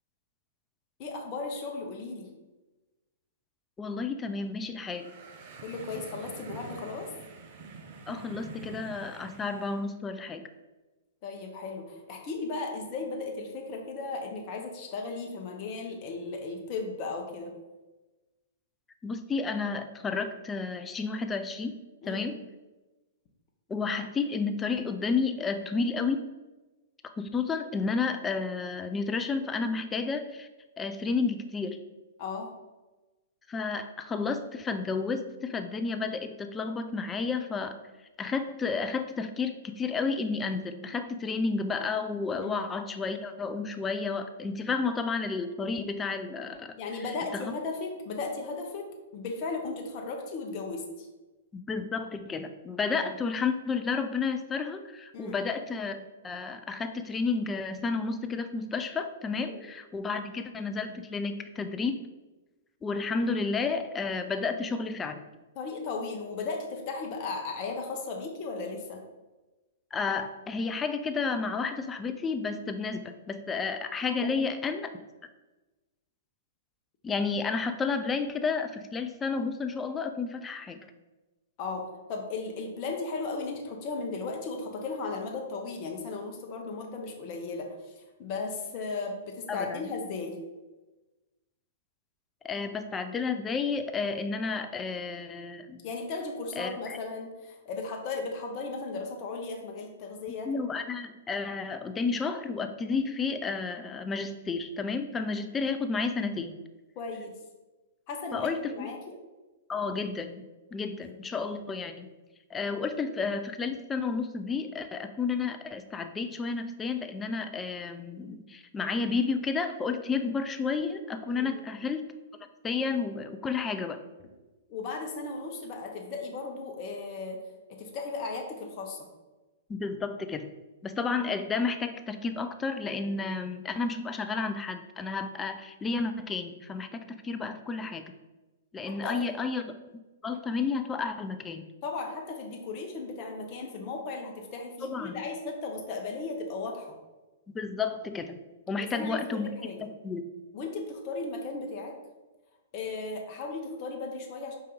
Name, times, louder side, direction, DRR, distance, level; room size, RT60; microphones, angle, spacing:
voice 1, 1.0-2.3 5.6-7.1 11.2-17.5 22.0-22.3 32.2-32.5 42.4-42.6 46.8-51.1 55.1-55.4 59.4-59.6 65.6-69.0 74.2-74.4 81.6-90.4 95.8-100.5 107.0-107.3 108.1-109.1 111.0-111.1 121.3-121.6 124.7-127.4 127.7-129.1 138.9-139.3 141.8-147.0 148.8-149.9 150.5-152.0 152.7-154.6, left 3 dB, 40° left, 2 dB, 0.8 m, -36 dB
voice 2, 3.8-5.1 8.1-10.5 19.0-21.8 22.1-22.4 23.7-26.2 27.0-30.5 30.8-31.8 33.5-37.8 38.2-46.7 47.3-47.4 51.5-62.0 62.8-65.2 69.9-74.9 77.0-80.9 89.5-89.8 92.4-95.8 96.6-97.0 100.4-106.6 108.3-108.9 109.7-112.1 112.5-122.0 122.6-124.0 129.7-130.5 130.8-138.1 138.7-139.7 140.2-141.7 144.8-145.2 147.5-148.4 148.7-149.5 149.8-150.3, left 4 dB, 15° left, 8 dB, 0.3 m, -31 dB
sound 1, 4.9-9.9, right 4 dB, 45° right, 0.5 m, -46 dB
5.0 x 2.7 x 3.9 m, 1.1 s
figure-of-eight pair, 110°, 0 cm